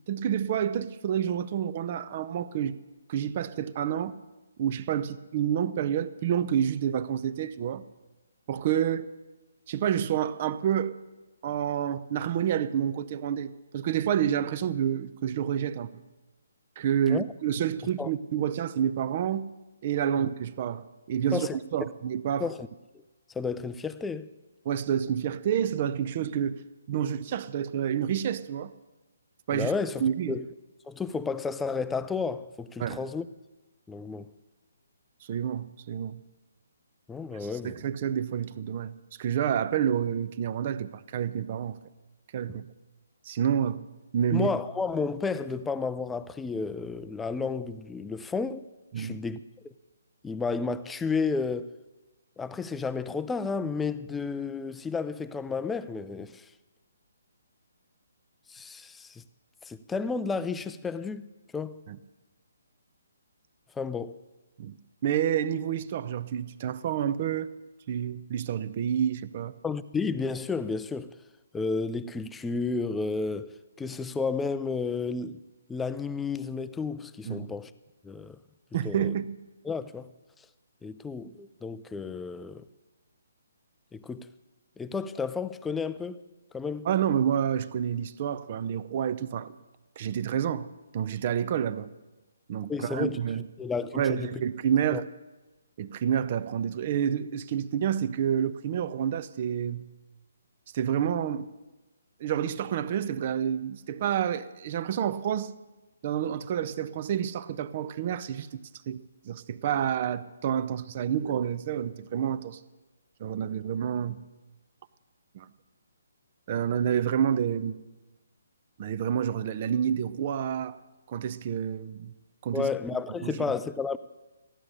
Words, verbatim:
Peut-être que des fois, peut-être qu'il faudrait que je retourne au Rwanda un mois, que, je- que j'y passe peut-être un an, ou je sais pas, une petite, une longue période, plus longue que juste des vacances d'été, tu vois, pour que, je sais pas, je sois un peu en harmonie avec mon côté rwandais. Parce que des fois, j'ai l'impression que, que je le rejette un peu. Que Ouais, le seul truc qui me qui me retient, c'est mes parents et la langue que je parle. Et bien ça, sûr, c'est une l'histoire, fierté. mais Ça, pas. c'est une- ça doit être une fierté. Ouais, ça doit être une fierté, ça doit être quelque chose que, dont je tire, ça doit être une richesse, tu vois. C'est pas Bah juste ouais, une surtout vie. que, surtout, faut pas que ça s'arrête à toi. Faut que tu le Ouais, transmettes. Donc bon. absolument, absolument. Non, bah C'est ouais, vrai que bah. c'est vrai que ça, des fois, je trouve dommage. Parce que déjà, appelle le Kinyarwanda, je ne parle qu'avec mes parents, en fait. Qu'avec mes parents. Sinon, euh, même. Moi, moi, mon père, de ne pas m'avoir appris euh, la langue, du- le fond, je suis dégoûté. Il m'a, il m'a tué. euh, Après, c'est jamais trop tard, hein, mais de... s'il avait fait comme ma mère, mais c'est c'est tellement de la richesse perdue, tu vois. Enfin bon. Mais niveau histoire, genre, tu tu t'informes un peu, tu... l'histoire du pays, je sais pas. Du pays, bien sûr, bien sûr. Euh, les cultures, euh, que ce soit même euh, l'animisme et tout, parce qu'ils sont penchés euh, plutôt là, tu vois, et tout. Donc, euh, écoute. Et toi, tu t'informes, tu connais un peu, quand même? Ah non, mais moi, je connais l'histoire, enfin, les rois et tout, enfin, que j'étais treize ans, donc j'étais à l'école là-bas. Donc, Oui, quand c'est vrai, tu, même, tu sais la euh, culture ouais, du j'ai fait pays. le primaire, et le primaire, tu apprends des trucs. Et ce qui était bien, c'est que le primaire au Rwanda, c'était c'était vraiment. Genre, l'histoire qu'on apprenait, c'était vrai- c'était pas. J'ai l'impression en France, dans- en tout cas dans le système français, l'histoire que tu apprends en primaire, c'est juste des petits trucs. C'est-à-dire, c'était pas tant intense que ça. Et nous, quand on était ça, on était vraiment intense. Genre, on avait vraiment. Euh, on avait vraiment des. On avait vraiment genre la, la lignée des rois, quand est-ce que quand est-ce Ouais, mais après, que c'est pas, c'est pas la,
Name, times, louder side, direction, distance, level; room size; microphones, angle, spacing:
voice 1, 0.1-2.8 3.1-4.1 4.6-7.8 8.5-9.1 9.7-11.0 11.4-16.0 16.8-19.5 19.8-22.5 24.6-26.6 26.9-28.7 29.5-29.7 30.0-30.4 32.8-33.0 35.2-36.2 37.4-38.9 39.2-41.8 42.3-42.7 43.3-43.9 44.1-44.5 48.9-49.2 61.9-62.0 64.6-64.8 65.0-67.5 67.9-69.6 77.2-77.5 78.7-79.4 86.8-89.5 90.0-91.9 92.5-93.4 93.9-95.1 95.8-99.9 100.7-101.5 102.2-105.5 106.0-112.6 113.2-114.2 115.3-115.5 116.5-117.8 118.8-120.8 121.1-122.1 122.4-122.7 123.2-123.4, right 9 dB, 40° right, 0.7 m, -29 dB
voice 2, 23.3-24.3 29.5-30.4 30.9-33.3 33.9-34.3 37.1-37.8 44.3-48.7 49.0-49.4 49.6-49.7 50.2-51.7 52.4-56.5 58.5-59.2 59.6-61.3 61.5-61.8 63.8-64.2 69.6-71.1 71.5-75.4 75.7-77.7 78.0-78.4 78.8-79.1 79.6-80.1 80.8-82.6 83.9-84.3 84.8-86.2 86.5-86.9 92.7-93.2 93.6-94.4 94.9-95.0 122.5-124.0, left 4 dB, 10° left, 0.5 m, -32 dB
15.0 x 11.0 x 6.7 m
figure-of-eight pair, 140°, 0 cm